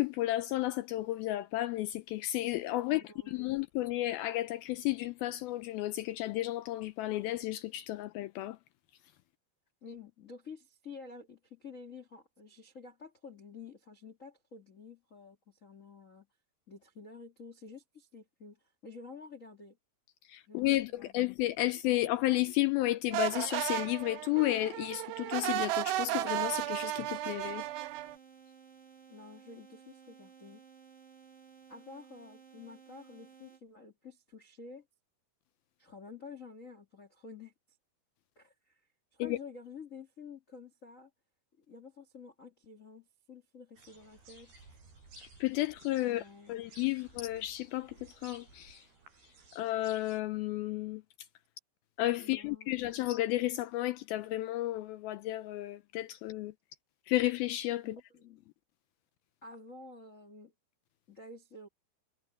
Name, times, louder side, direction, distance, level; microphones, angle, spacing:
voice 1, 0.0-8.6 20.3-27.6 39.2-39.4 45.4-46.2 46.5-48.0 48.2-48.8 49.6-51.0 52.0-56.5 57.1-58.0, left 16 dB, 80° left, 2.1 m, -32 dB
voice 2, 2.9-3.5 9.8-16.3 16.7-19.8 20.5-21.3 29.1-30.6 31.7-34.8 35.8-37.5 38.3-38.8 39.1-41.1 41.6-44.5 46.0-46.6 52.2-52.9 57.8-58.5 59.4-60.5 61.1-61.7, left 4 dB, 45° left, 1.0 m, -50 dB
sound 1, 23.1-28.2, right 15 dB, 80° right, 2.4 m, -34 dB
sound 2, 27.4-33.6, right 7 dB, 30° right, 1.3 m, -57 dB
sound 3, 43.8-50.2, right 1 dB, 65° right, 10.0 m, -56 dB
omnidirectional pair, 4.9 m